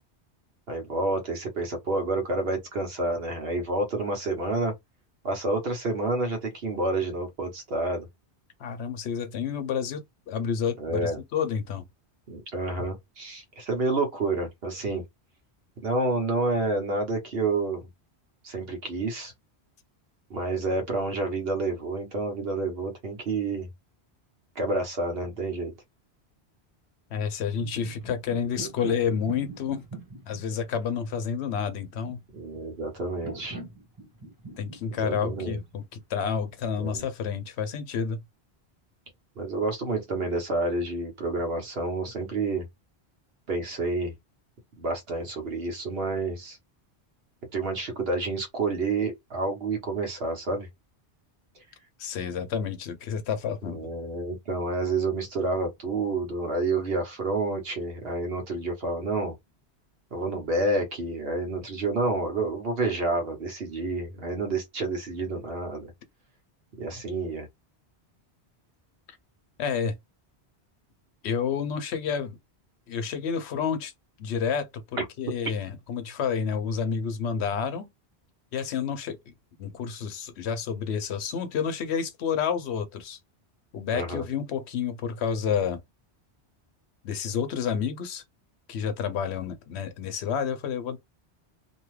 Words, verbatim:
Aí volta, aí você pensa, pô, agora o cara vai descansar, né? Aí volta numa semana, passa outra semana, já tem que ir embora de novo para outro estado. Caramba, vocês atendem no Brasil, abre o É, Brasil todo, então. aham. Isso é meio loucura. Assim, não, não é nada que eu sempre quis, mas é para onde a vida levou, então a vida levou, tem que, que abraçar, né? Não tem jeito. É, se a gente ficar querendo escolher muito, às vezes acaba não fazendo nada. Então, Exatamente. tem que encarar o que, Exatamente. o que tá, o que tá na nossa frente. Faz sentido. Mas eu gosto muito também dessa área de programação. Eu sempre pensei bastante sobre isso, mas eu tenho uma dificuldade em escolher algo e começar, sabe? Sei exatamente do que você está falando. Então, às vezes eu misturava tudo, aí eu via front, aí no outro dia eu falava, não, eu vou no back, aí no outro dia eu, não, eu vou ver Java, decidi, aí não dec- tinha decidido nada, e assim ia. É, eu não cheguei a, eu cheguei no front direto porque, como eu te falei, né, alguns amigos mandaram e assim eu não cheguei um curso so- já sobre esse assunto, e eu não cheguei a explorar os outros. O back eu Aham, vi um pouquinho por causa desses outros amigos que já trabalham né, né, nesse lado. Eu falei, eu vou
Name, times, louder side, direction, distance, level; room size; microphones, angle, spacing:
voice 1, 0.7-4.7 5.2-8.1 10.8-11.2 12.3-15.0 15.8-17.8 18.4-19.3 20.3-23.7 24.6-25.7 32.3-33.6 35.0-35.6 36.8-37.0 39.4-42.6 43.5-44.1 44.8-46.6 47.5-50.7 53.7-59.3 60.1-65.9 66.8-67.5 75.0-75.1 83.9-84.2, right 2 dB, 65° right, 1.1 m, -29 dB
voice 2, 8.6-11.8 27.1-29.8 30.3-32.2 34.6-38.2 52.0-53.8 69.6-69.9 71.2-72.4 72.9-73.9 74.2-77.9 78.5-79.2 79.6-83.2 83.7-85.8 87.0-88.2 88.7-91.0, left 7 dB, 80° left, 0.9 m, -29 dB
sound 1, 27.4-37.0, right 2 dB, 20° right, 0.9 m, -43 dB
2.7 x 2.3 x 3.1 m
omnidirectional pair, 1.1 m